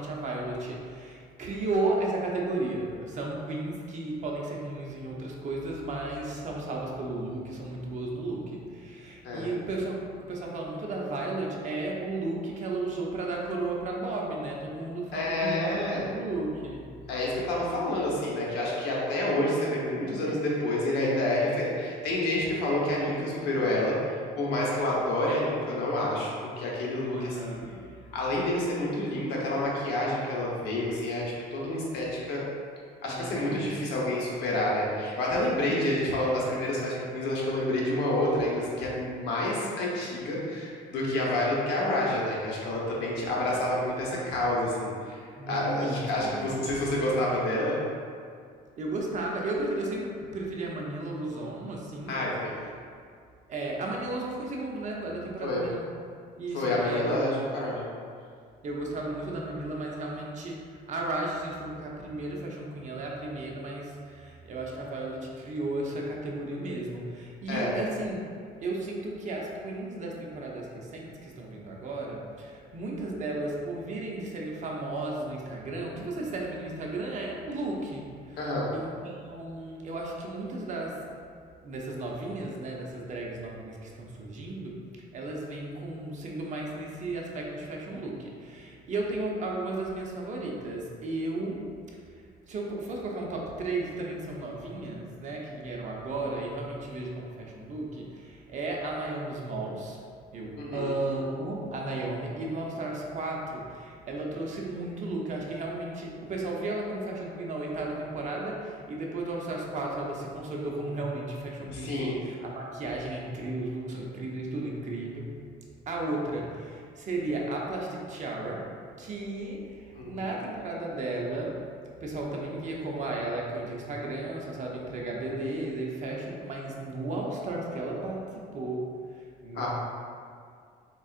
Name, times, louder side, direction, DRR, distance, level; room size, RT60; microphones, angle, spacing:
voice 1, 0.0-16.9 27.1-27.8 33.1-33.7 35.7-36.0 43.5-43.6 45.4-46.6 48.8-52.2 53.5-55.9 56.4-57.2 58.6-68.2 68.6-81.0 81.6-84.8 85.1-91.7 92.5-100.0 100.3-115.3 115.9-118.6 119.0-121.6 122.0-128.9 129.4-129.7, right 2 dB, 45° right, -1 dB, 0.7 m, -34 dB
voice 2, 15.1-16.1 17.1-27.6 28.1-31.2 31.5-32.4 33.0-45.2 45.5-47.8 52.1-52.5 55.4-55.6 56.5-57.9 67.5-67.7 78.4-78.7 100.6-101.0 111.7-112.2 119.9-120.3 129.5-129.7, left 1 dB, 80° left, -4 dB, 1.0 m, -28 dB
3.9 x 3.7 x 2.4 m, 2.2 s
cardioid pair, 110°, 17 cm